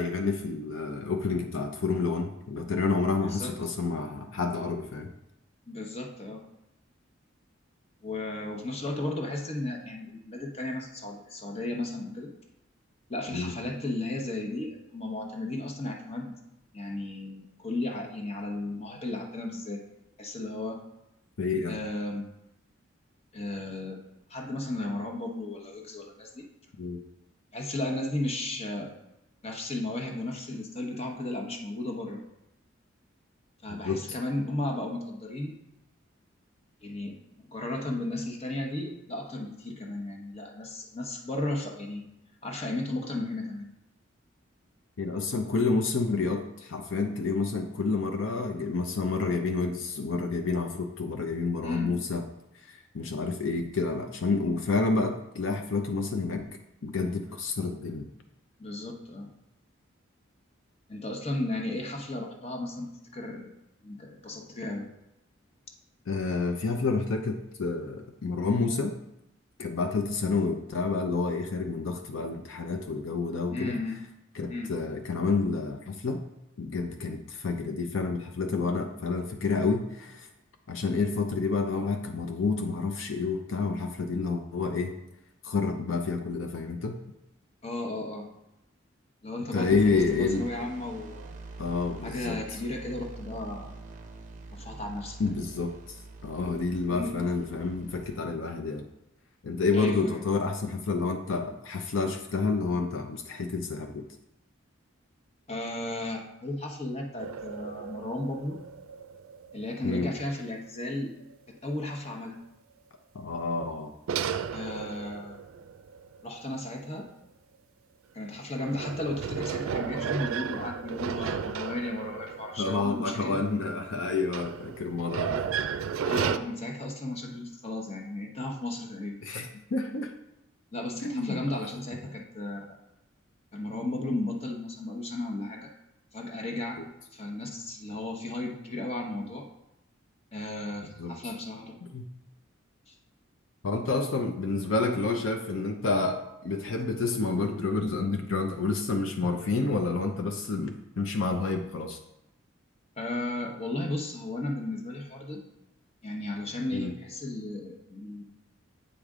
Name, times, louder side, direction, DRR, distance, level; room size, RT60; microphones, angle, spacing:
voice 1, 0.0-5.1 13.3-13.5 21.4-21.8 26.8-27.0 33.7-34.0 45.0-52.2 52.7-56.5 56.8-58.1 66.1-69.0 69.6-73.8 74.3-76.2 76.6-80.3 80.7-84.9 85.4-87.0 89.5-90.5 91.6-92.4 95.2-96.0 96.2-98.8 99.4-104.0 109.8-110.1 113.1-113.9 122.6-125.3 129.2-130.1 131.0-131.6 136.8-136.9 141.0-141.1 141.9-142.1 143.6-152.0 156.7-156.9, left 4 dB, 75° left, 5 dB, 0.6 m, -29 dB
voice 2, 3.2-3.5 5.7-6.4 8.0-12.3 13.1-16.3 16.7-19.8 20.2-20.8 21.7-22.2 23.3-24.0 24.3-26.4 27.5-28.9 29.4-32.2 33.6-35.6 36.8-42.0 42.4-43.7 51.6-51.9 58.6-59.3 60.9-63.5 63.8-64.9 73.5-74.0 74.5-74.7 87.6-88.3 89.2-91.3 92.0-93.7 94.5-95.2 96.9-97.1 99.7-100.2 105.5-108.6 109.5-111.1 111.5-112.4 114.5-115.4 116.2-117.1 118.1-123.4 125.3-125.4 126.0-129.2 130.7-132.8 133.5-135.7 136.1-136.8 137.1-139.5 140.3-141.7 142.9-143.0 153.0-155.4 156.0-158.2, left 2 dB, 30° left, 2 dB, 0.9 m, -34 dB
sound 1, 89.7-98.2, right 3 dB, 40° right, 0.6 m, -45 dB
sound 2, 107.2-110.7 111.2-111.3 114.1-116.4 118.6-123.4 124.2-126.4, right 7 dB, 90° right, 0.4 m, -34 dB
8.6 x 4.9 x 3.6 m, 0.87 s
head